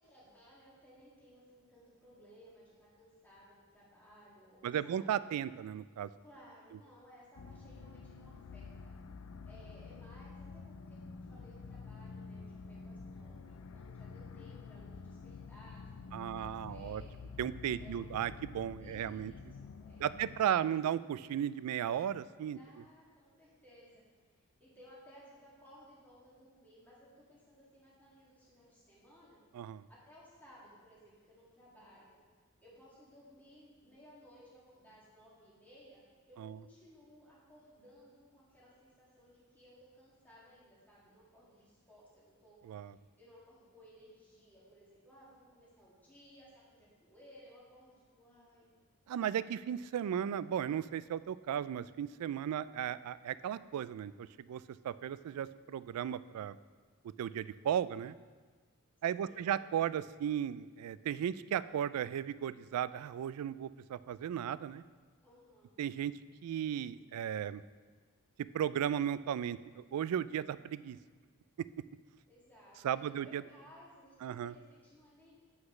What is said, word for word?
Ah, eu também tenho esse tanto problema de estar cansada do trabalho Mas é bom estar ou atenta, né, no caso. claro, Sim. não, essa parte aí realmente não afeta. É é mais até porque, como eu falei, o trabalho, né, eu já pego às nove, então já deu tempo pra mim de despertar, tomar um Ah, café. ótimo. Tem um período ai, que bom. É, realmente Isso, dá até é. pra não dar um cochilinho de meia hora, assim, entre Dá, com certeza. Então até às vezes acordo e volto a dormir, mas eu tô pensando, assim, mais na nos finais de semana, Aham. até o sábado, por exemplo, que eu não trabalho, eu posso dormir meia-noite e acordar às nove e meia, que eu Hã. continuo acordando com aquela sensação de que eu tô cansada ainda, sabe, eu não acordo disposta, eu não tô Claro. eu não acordo com energia, por exemplo: "Ah, vamos começar o dia, sacudir a poeira", eu acordo tipo: "Ai". Ah, mas é que fim de semana bom, eu não sei se é o teu caso, mas fim de semana é é aquela coisa, né, então chegou sexta-feira, você já se programa pra o teu dia de folga, né. Aí você já Sim. acorda, assim, eh, tem gente que acorda revigorizada: "Ah, hoje eu não vou precisar fazer nada", né. E Aham. tem gente que, eh, se programa mentalmente: "Hoje é o dia da preguiça". Exato. Sábado é o É o dia caso de, de aham. repente, não é nem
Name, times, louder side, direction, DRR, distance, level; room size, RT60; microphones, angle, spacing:
voice 1, 0.0-5.4 6.2-8.9 9.5-17.1 17.7-18.2 18.8-20.9 22.4-24.0 24.3-29.4 29.9-32.1 32.6-48.7 52.3-52.6 59.2-59.6 65.2-65.8 72.3-75.3, equal, 10° left, -8 dB, 2.2 m, -60 dB
voice 2, 4.6-6.1 16.1-17.0 17.4-19.3 20.0-22.6 29.5-29.9 36.4-36.6 42.6-42.9 49.1-56.6 57.2-58.2 59.0-64.8 65.8-66.1 66.4-67.6 68.5-71.0 72.8-73.4 74.2-74.5, right 9 dB, 85° right, 16 dB, 0.3 m, -35 dB
sound 1, 7.4-20.4, left 4 dB, 65° left, 0.4 m, -49 dB
9.5 x 8.4 x 3.2 m, 1.5 s
head